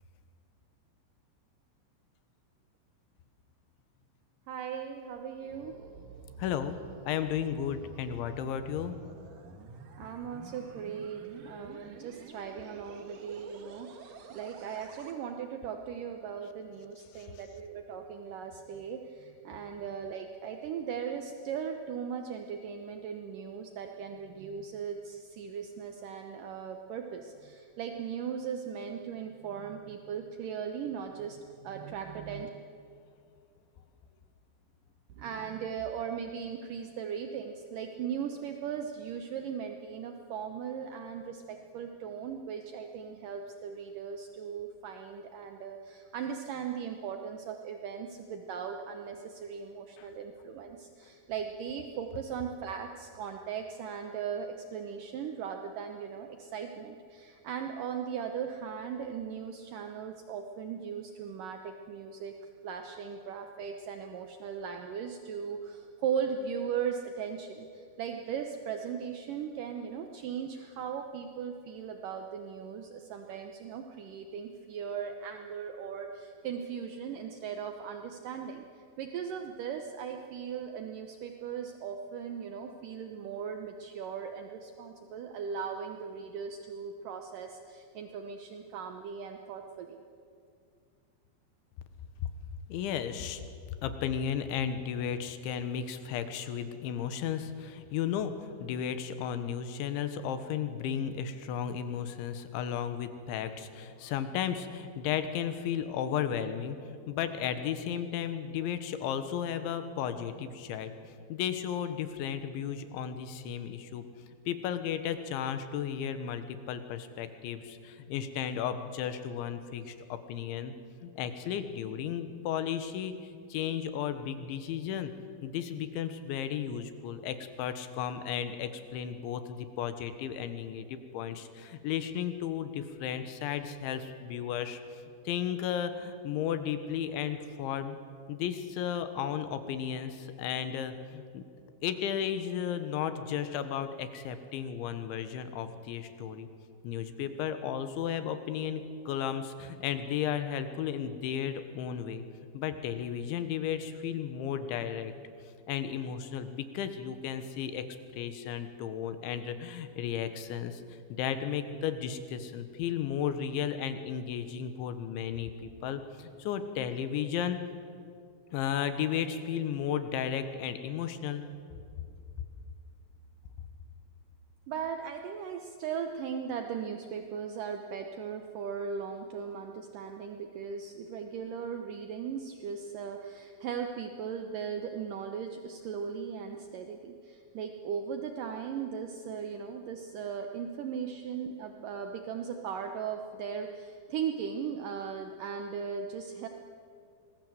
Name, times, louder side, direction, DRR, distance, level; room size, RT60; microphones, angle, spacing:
voice 1, 4.5-5.7 10.0-32.5 35.2-62.4 62.6-78.7 79.0-90.0 174.7-196.5, right 7 dB, 75° right, 5 dB, 1.9 m, -38 dB
sound 1, 5.0-15.1, right 5 dB, 55° right, 2.8 m, -50 dB
voice 2, 6.4-6.8 7.1-9.0 17.1-17.3 50.0-50.1 92.2-92.3 92.7-93.4 93.8-114.1 114.5-120.7 121.0-125.1 125.4-134.8 135.3-138.0 138.3-141.4 141.8-146.5 146.8-152.2 152.5-155.1 155.7-157.9 158.1-160.8 161.1-167.6 168.5-171.4, left 8 dB, 90° left, 10 dB, 3.6 m, -34 dB
25.5 x 20.0 x 7.9 m, 2.3 s
omnidirectional pair, 5.2 m